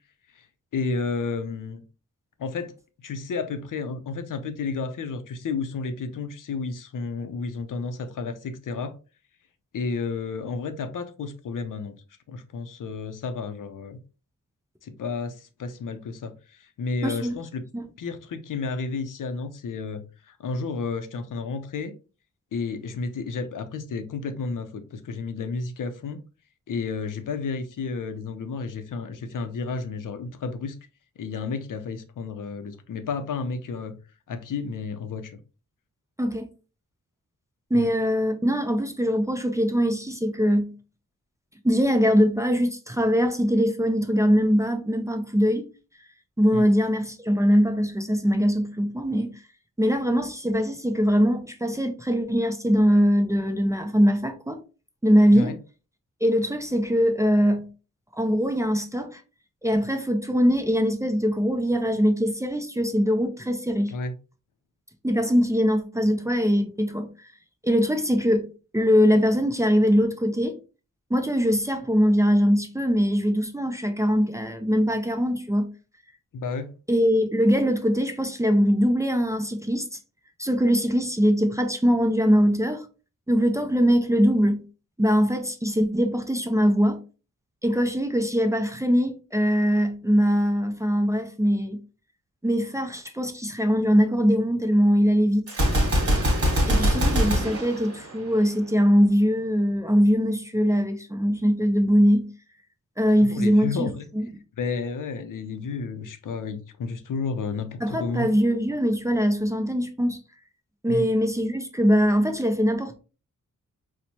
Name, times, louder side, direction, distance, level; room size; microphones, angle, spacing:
voice 1, 0.7-1.8 2.4-2.7 3.0-8.9 9.7-12.0 12.3-14.0 14.8-17.6 18.0-21.9 22.5-26.2 26.7-30.8 31.2-34.0 34.3-35.4 37.7-37.9 46.5-46.7 55.3-55.5 63.9-64.1 76.3-76.7 96.4-97.3 103.2-104.0 104.6-108.3 110.9-111.1, left 4 dB, 80° left, 0.5 m, -32 dB
voice 2, 17.0-17.3 17.7-17.9 36.2-36.5 37.7-40.7 41.6-45.7 46.4-49.3 49.8-54.6 55.0-55.5 56.2-57.7 58.1-59.2 59.6-63.9 65.0-67.1 67.6-68.5 68.7-70.6 71.1-75.7 76.9-79.9 80.4-82.9 83.3-84.6 85.0-87.0 87.6-91.8 92.4-95.5 96.7-102.3 103.0-103.9 104.1-104.3 107.8-110.2 110.8-112.9, equal, 10° right, 0.4 m, -22 dB
Gunshot gunfire, 95.5-98.6, equal, 45° right, 1.3 m, -23 dB
4.3 x 2.1 x 2.7 m
wide cardioid pair, 120°, 32 cm